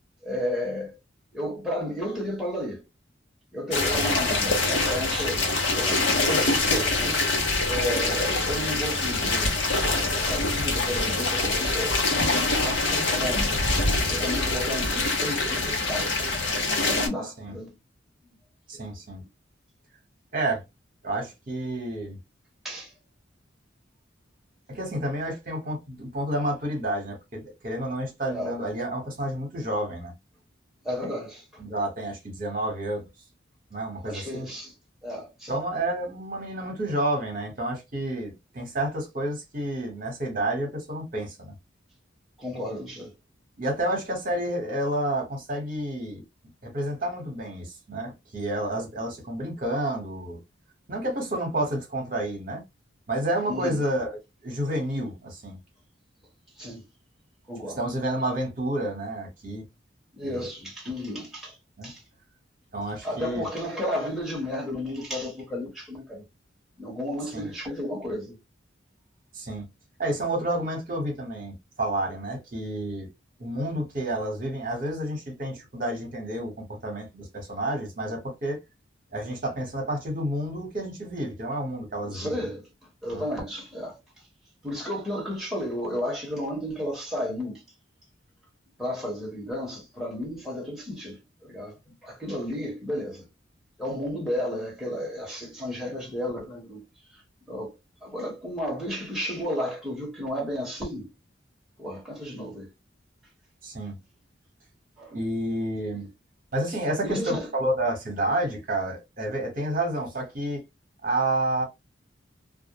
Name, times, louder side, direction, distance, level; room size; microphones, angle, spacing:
voice 1, 0.2-0.9 1.3-2.9 3.5-7.2 7.7-9.6 10.1-12.0 12.6-13.6 14.1-16.2 16.8-17.7 18.7-18.8 22.6-22.9 28.3-28.6 30.8-31.4 34.1-34.7 35.0-35.6 42.4-43.1 53.5-53.9 56.6-56.8 57.5-57.8 60.1-61.6 61.8-62.0 63.0-66.2 66.8-68.4 82.0-82.7 83.0-84.0 84.6-87.6 88.8-91.7 92.0-93.3 93.8-96.8 97.1-97.2 97.5-97.7 98.0-101.1 101.8-102.7 105.0-105.2 105.9-106.1 107.0-107.5, equal, ahead, 0.9 m, -32 dB
sound 1, 3.7-17.1, left 2 dB, 70° left, 0.8 m, -25 dB
voice 2, 18.7-19.2 20.3-20.6 21.0-22.2 24.7-30.1 31.6-33.0 33.7-34.5 35.5-41.5 43.6-46.2 46.6-50.4 50.9-52.6 53.1-55.6 57.8-59.6 60.2-60.4 61.8-61.9 62.7-63.5 67.3-67.5 69.3-69.7 70.0-73.1 73.4-78.6 79.1-82.3 83.1-83.2 103.6-103.9 105.1-106.0 106.5-110.6 111.0-111.6, right 1 dB, 45° right, 1.0 m, -30 dB
2.3 x 2.1 x 2.8 m
head